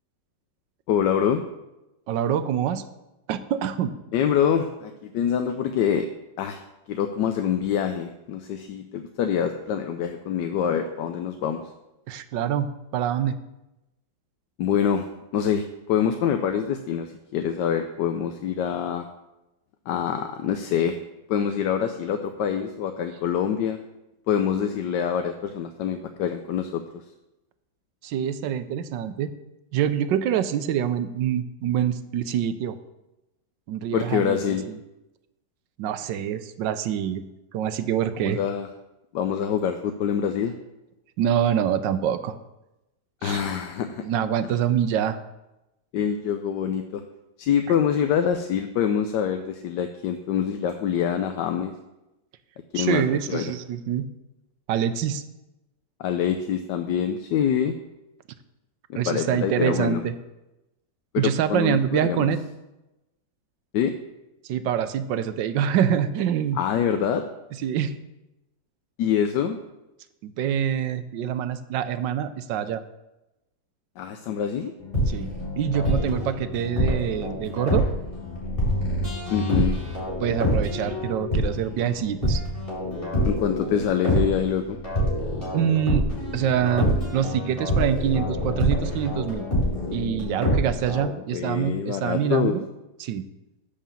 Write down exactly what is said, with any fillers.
Hola, bro. Hola, bro, ¿cómo vas? Bien, bro. Aquí pensando porque ah, quiero como hacer un viaje. No sé si te gustaría planear un viaje conmigo, a ver, ¿para dónde nos vamos? Ush, claro, ¿para dónde? Bueno, no sé, podemos poner varios destinos si quieres. A ver, podemos ir a, a, no sé, podemos ir a Brasil, a otro país, o acá en Colombia. Podemos decirle a varias personas también para que vayan con nosotros. Sí, estaría interesante. Yo, yo creo que Brasil sería un, buen un- un buen sitio. Un Río de Porque Janeiro, Brasil, así. No sé, es Brasil. ¿Cómo así que por vamos qué? a, vamos a jugar fútbol en Brasil. No, no, tampoco. No aguanto esa humillada. El juego bonito. Sí, podemos ir a Brasil, podemos saber decirle a quién, podemos decirle a Julián, a James, a quién más me Sí, sí, sí, sí, suena. sí. Alexis, Alexis también, sí, me eso está parece la idea, bueno. interesante. Yo Pero estaba ¿cuándo nos planeando un viaje con podríamos? él. ¿Sí? Sí, para Brasil, por eso te digo. Ah, ¿de verdad? Sí. ¿Y eso? Ve, y la hermana, la hermana está allá. Ah, ¿está en Brasil? Sí. Y yo como tengo el paquete de, de gordo, Ujú. pues aprovechar, quiero, quiero hacer viajecitos. ¿En cuánto te sale ese viaje luego? Mm, o sea, los tiquetes por ahí en quinientos cuatrocientos quinientos mil. Y ya lo que gasté allá, ya estaba, mi- Ve, estaba baratos. mirando. Sí.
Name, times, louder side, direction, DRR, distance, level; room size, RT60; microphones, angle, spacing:
voice 1, 0.9-1.5 4.1-6.1 6.4-6.6 6.9-11.7 14.6-15.1 15.3-19.1 19.9-21.0 21.3-23.8 24.3-26.8 33.9-34.7 38.2-38.7 39.1-40.5 43.2-44.0 45.9-47.0 47.4-51.7 52.7-53.5 56.0-57.7 58.9-60.0 61.1-62.3 63.7-63.9 66.5-67.2 69.0-69.6 74.0-74.7 79.3-79.8 83.3-84.8 91.3-92.6, left 8 dB, 75° left, 7 dB, 1.3 m, -25 dB
voice 2, 2.1-2.8 3.3-3.9 12.1-13.4 28.0-29.3 29.7-32.8 33.7-34.8 35.8-37.2 37.5-38.4 41.2-42.3 43.2-43.4 44.0-45.2 52.7-54.1 54.7-55.2 59.0-60.1 61.2-62.4 64.5-66.6 67.5-68.0 70.2-72.8 75.1-77.9 80.2-82.4 85.5-86.1 86.3-89.4 89.9-92.7 93.0-93.3, right 9 dB, 80° right, 11 dB, 1.4 m, -25 dB
sound 1, 74.8-91.1, equal, 30° left, 4.5 m, -26 dB
11.0 x 5.1 x 7.2 m, 0.97 s
omnidirectional pair, 2.0 m